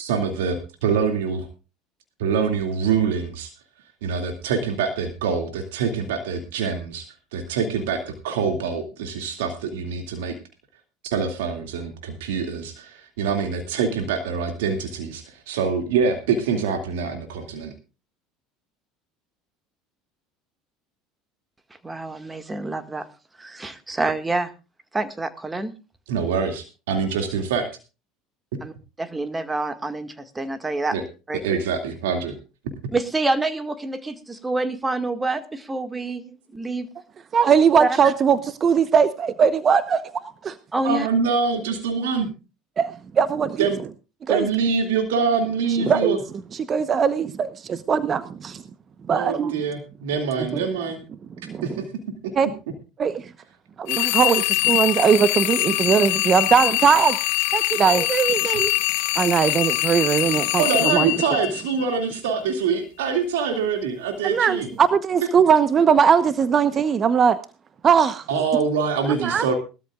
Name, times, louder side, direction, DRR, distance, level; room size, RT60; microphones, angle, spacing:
voice 1, 0.0-1.5 2.2-3.5 4.0-7.1 7.3-10.4 11.0-17.7 26.1-27.7 30.9-31.0 31.4-32.3 40.8-42.3 43.6-43.8 44.3-46.2 49.1-51.0 51.6-51.9 52.2-52.3 60.6-64.7 68.3-69.5, right 5 dB, 90° right, 6 dB, 2.4 m, -25 dB
voice 2, 21.8-23.1 23.4-24.5 24.9-25.7 28.6-28.7 29.0-31.0 31.3-31.4 32.9-36.9 37.8-38.0 40.7-41.1, right 2 dB, 15° right, 10 dB, 1.9 m, -27 dB
voice 3, 37.3-40.6 42.8-43.6 44.3-44.4 45.8-46.2 46.7-48.6 49.1-49.6 50.5-50.6 51.4-51.8 52.3-52.5 53.0-53.3 53.8-57.2 57.5-58.7 59.1-61.1 64.2-67.4 67.8-68.3 69.2-69.5, right 7 dB, 35° right, 13 dB, 1.0 m, -20 dB
sound 1, 53.9-62.1, left 24 dB, 75° left, 0.6 m, -23 dB
20.0 x 13.5 x 2.4 m, 0.31 s
supercardioid pair, 95°, 0 cm